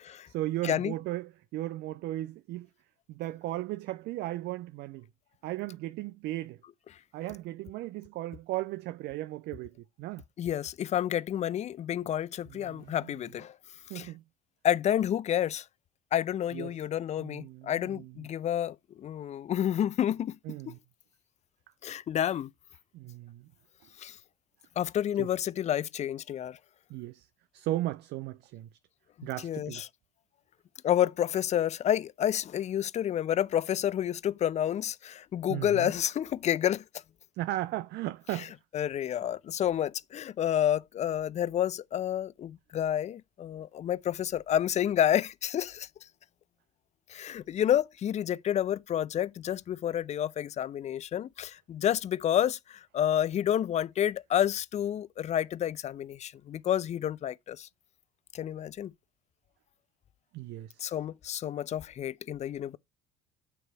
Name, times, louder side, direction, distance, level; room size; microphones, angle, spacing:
voice 1, 0.0-2.7 3.1-5.1 5.4-6.6 7.1-10.2 12.5-13.1 13.9-14.2 16.5-16.8 17.2-18.3 20.4-20.8 22.9-23.5 25.2-25.3 26.9-27.3 27.5-28.7 29.2-29.8 35.5-35.9 37.3-38.6 60.3-60.9, right 16 dB, 55° right, 0.5 m, -36 dB
voice 2, 10.4-13.5 13.9-14.1 14.6-15.6 16.1-20.4 21.8-22.5 24.0-24.2 24.8-26.6 29.2-29.9 30.8-36.8 38.7-45.9 47.1-57.7 58.3-58.9 60.8-62.8, left 10 dB, 35° left, 0.4 m, -29 dB
9.1 x 3.1 x 4.6 m
hypercardioid pair, 75°, 20 cm